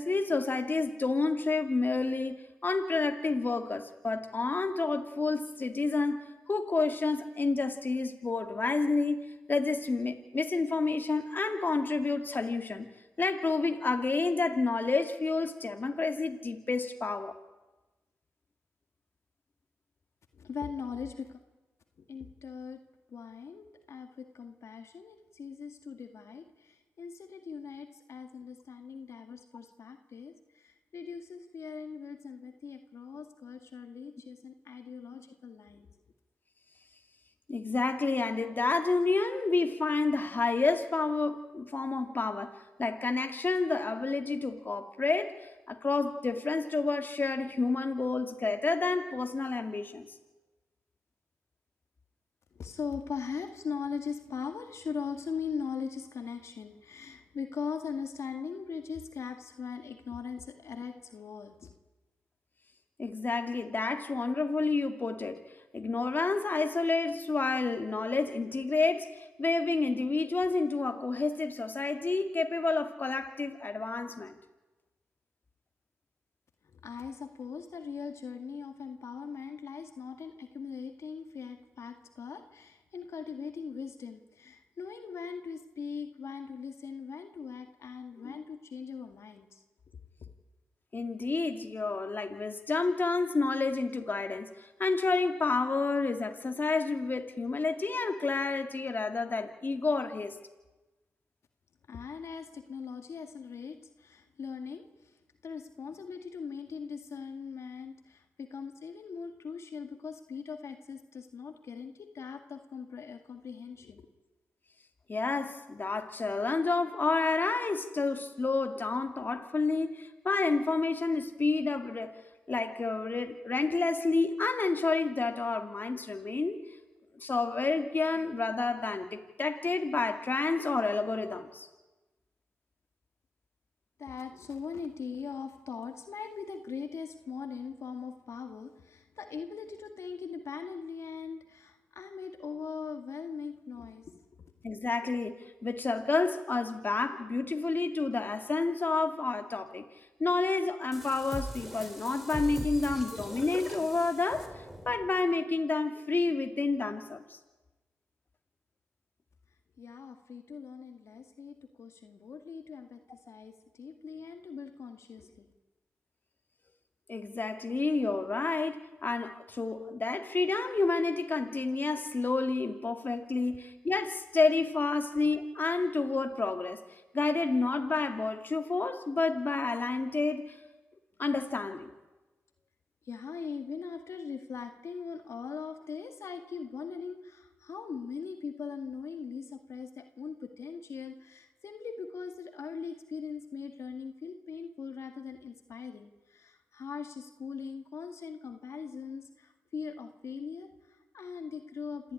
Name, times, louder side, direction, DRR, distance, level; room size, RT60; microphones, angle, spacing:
voice 1, 0.0-6.2 6.5-12.9 13.2-17.3 37.5-42.5 42.8-45.3 45.7-50.1 63.0-65.4 65.7-74.3 88.2-88.4 90.9-100.3 115.1-122.1 122.5-126.6 127.2-131.7 144.6-145.4 145.6-149.8 150.2-154.5 154.9-157.4 167.1-176.8 177.1-180.6 181.2-181.9, left 3 dB, 40° left, 5 dB, 2.3 m, -30 dB
voice 2, 20.3-21.4 22.0-22.8 23.1-35.9 52.5-61.7 76.7-89.6 101.9-105.1 105.4-114.1 134.0-144.5 159.8-163.0 163.3-165.5 183.0-202.1, left 6 dB, 70° left, 6 dB, 2.0 m, -41 dB
sound 1, 150.9-155.1, right 1 dB, 5° right, 4.5 m, -41 dB
27.0 x 13.5 x 9.8 m, 1.1 s
cardioid pair, 60°, 5 cm